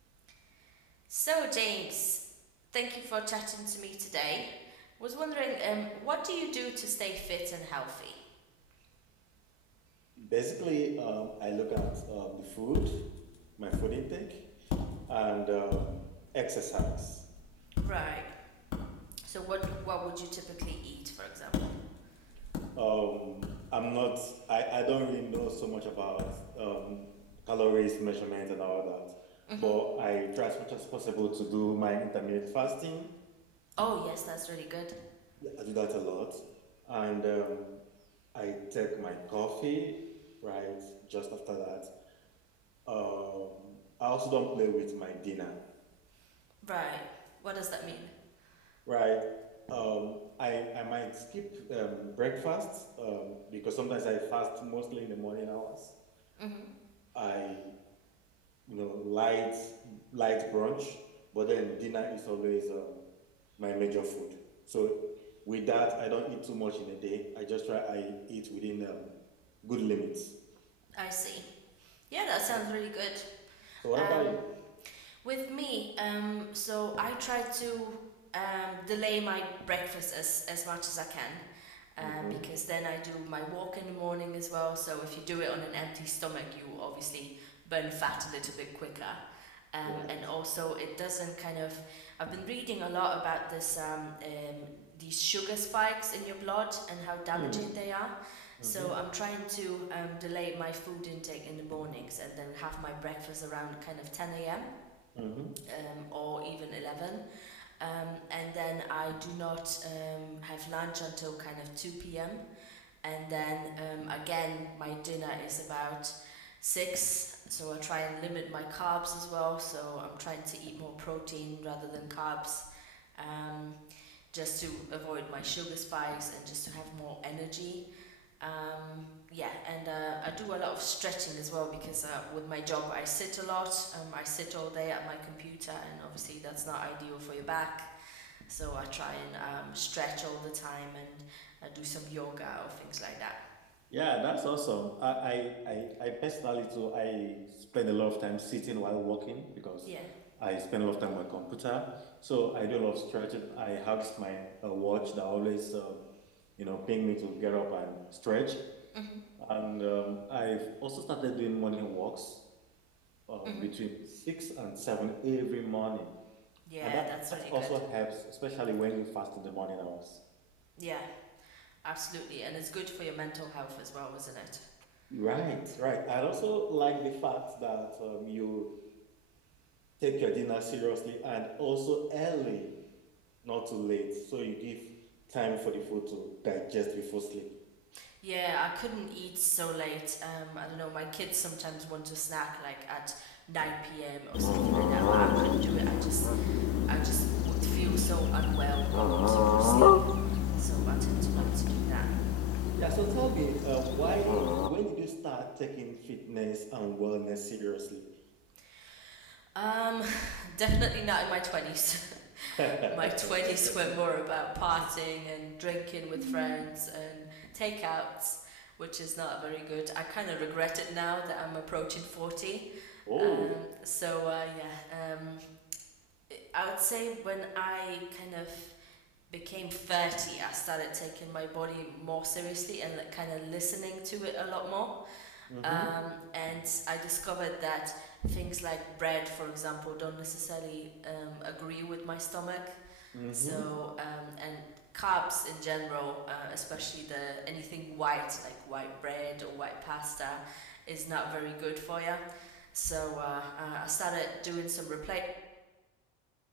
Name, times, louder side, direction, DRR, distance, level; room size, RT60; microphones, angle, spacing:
voice 1, 1.1-2.2 2.7-8.2 17.8-18.2 19.2-21.7 29.5-29.8 33.8-34.8 46.6-47.0 47.4-48.1 56.4-56.7 70.9-71.4 71.8-74.3 74.8-78.0 78.3-104.7 105.7-129.1 129.3-143.3 149.8-150.1 158.9-159.2 163.4-163.7 166.7-167.7 170.8-171.1 171.4-174.6 187.9-202.0 208.6-212.1 212.3-225.5 226.3-229.0 229.3-244.6 244.9-255.2, right 7 dB, 70° right, 5 dB, 1.7 m, -37 dB
voice 2, 10.2-13.0 13.6-14.4 15.1-16.0 16.3-17.2 22.8-27.1 27.5-29.1 29.6-33.1 35.4-36.4 36.8-37.7 38.3-40.0 40.4-40.8 41.1-41.9 42.9-45.6 48.9-49.3 49.7-52.7 53.0-55.9 57.1-57.7 58.7-61.0 61.3-63.0 63.6-64.3 64.7-65.0 65.5-69.1 69.6-70.3 72.5-72.6 73.8-74.4 82.0-82.5 89.9-90.2 97.3-97.6 98.6-98.9 105.1-105.5 143.9-147.4 147.7-149.9 150.4-151.9 152.2-156.0 156.6-158.0 158.2-158.6 159.4-162.4 163.3-166.1 166.8-167.0 167.3-170.2 175.1-178.7 180.0-182.7 183.4-184.8 185.3-187.5 202.8-208.0 212.5-213.7 216.1-216.6 223.1-223.6 235.5-235.9 243.1-243.7, right 7 dB, 45° right, 7 dB, 1.3 m, -34 dB
sound 1, 11.1-27.9, left 4 dB, 80° left, 1.6 m, -41 dB
sound 2, 194.3-204.7, left 12 dB, 40° left, 0.7 m, -28 dB
12.5 x 12.5 x 3.0 m, 1.1 s
hypercardioid pair, 70°, 34 cm